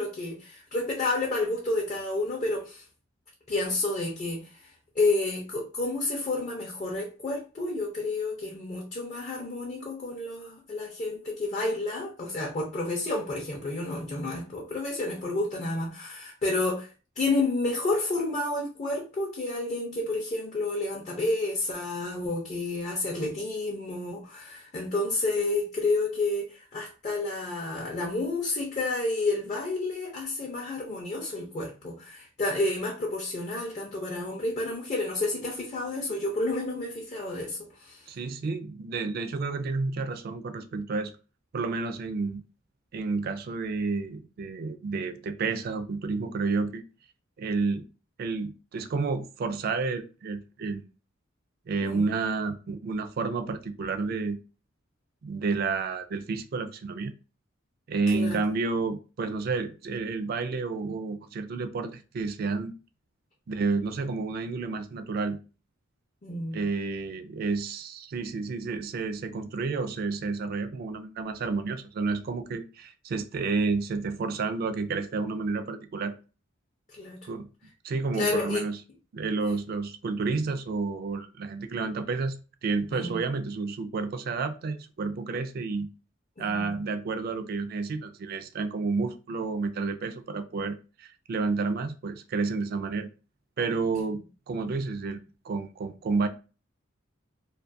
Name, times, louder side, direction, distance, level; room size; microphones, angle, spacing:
voice 1, 0.0-2.8 3.5-38.1 51.8-52.0 58.1-58.4 66.2-66.6 76.9-77.2 78.1-78.6 82.9-83.2 86.4-86.8, left 2 dB, 35° left, 0.4 m, -30 dB
voice 2, 38.1-41.1 41.5-42.4 42.9-46.8 47.4-47.8 48.2-50.8 51.7-54.4 55.2-57.1 57.9-62.7 63.5-65.4 66.5-76.1 77.3-77.5 77.8-78.8 79.1-85.9 86.4-93.1 93.6-96.3, right 4 dB, 50° right, 0.3 m, -30 dB
2.3 x 2.3 x 2.5 m
head